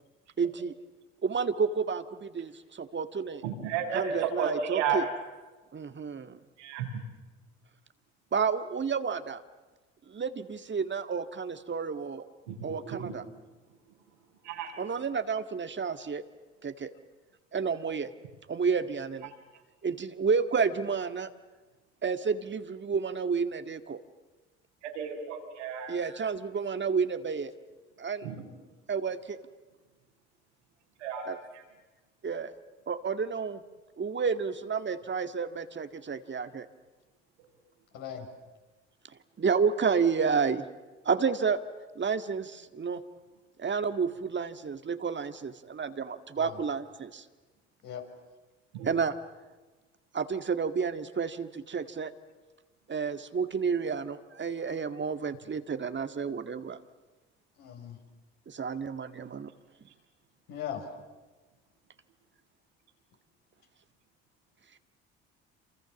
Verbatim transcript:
enti o man koko ba ko bi de support to ne hundred na it's okay mhm ba o ye wada lady bi say na or kind of story or or Canada ono ne na dan for na chance ye keke e no moye omoye aduane no enti we kwa adwuma na e say delivery bi wo mana we na de ko yeah chance bi wo mana we na be ye and e work yeah I don't know we no so na me try say me check check ya hwe alright dia wo kai I think so license no animal food license liquor license and tobacco license yeah and uh, I think so there will be an inspection to check say uh, smoking area no eh more ventilated and I say whatever um it's a near no yeah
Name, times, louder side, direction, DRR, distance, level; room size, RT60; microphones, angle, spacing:
voice 1, 0.4-0.7 1.2-3.4 3.9-5.1 5.7-6.4 8.3-9.4 10.1-12.3 12.6-13.2 14.8-16.2 16.6-16.9 17.5-18.1 18.5-19.3 19.8-21.3 22.0-24.0 25.9-27.5 28.0-28.3 28.9-29.4 31.3-31.4 32.2-32.5 32.9-33.6 34.0-36.7 39.4-40.7 41.1-41.6 42.0-43.0 43.6-47.2 48.8-49.2 50.1-52.1 52.9-56.8 58.5-59.5, right 5 dB, 35° right, 9 dB, 1.9 m, -30 dB
voice 2, 3.4-5.1 6.6-6.9 12.5-12.6 13.0-13.1 14.4-14.8 24.9-26.0 28.2-28.4 31.0-31.3 48.7-48.9, right 7 dB, 85° right, 0 dB, 6.7 m, -32 dB
voice 3, 37.9-38.3 46.4-46.6 47.8-48.0 57.6-58.0 60.5-60.8, left 9 dB, 70° left, 2 dB, 6.5 m, -38 dB
28.0 x 27.5 x 7.2 m, 1.2 s
hypercardioid pair, 60°, 34 cm